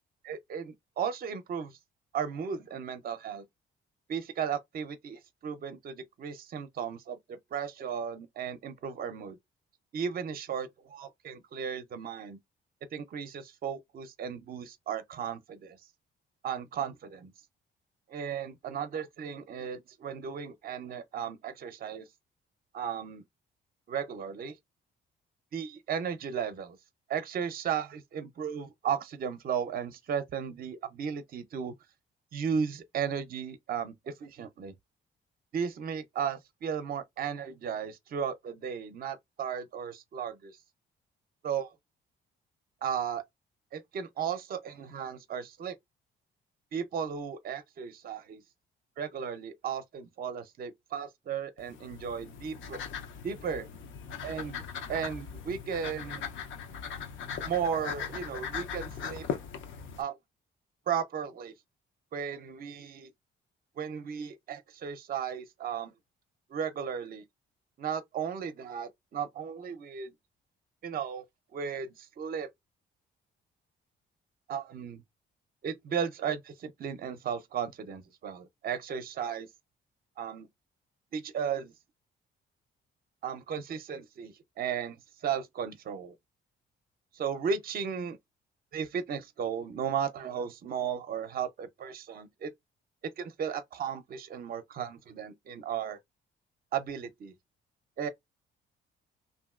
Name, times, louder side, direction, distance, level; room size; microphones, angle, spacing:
voice 1, 0.3-1.8 2.1-3.4 4.1-9.4 9.9-12.4 12.9-15.8 16.4-17.3 18.1-22.1 22.7-23.2 23.9-24.5 25.5-26.8 27.1-31.7 32.3-34.7 35.5-40.6 41.4-41.7 42.8-43.2 43.7-45.8 46.7-48.4 49.0-52.8 53.2-53.7 54.2-54.6 54.9-56.2 57.4-59.3 60.0-60.2 60.9-61.5 62.1-63.1 63.8-65.9 66.5-67.2 67.8-70.1 70.8-71.2 71.5-72.5 74.5-75.0 75.6-79.5 80.2-80.5 81.1-81.7 83.2-86.1 87.1-88.2 88.7-92.5 93.2-96.0 96.7-97.3 98.0-98.1, right 7 dB, 50° right, 0.5 m, -35 dB
Cachorro jadeando, 51.6-60.0, left 7 dB, 75° left, 0.6 m, -39 dB
2.8 x 2.6 x 2.3 m
cardioid pair, 90°, 20 cm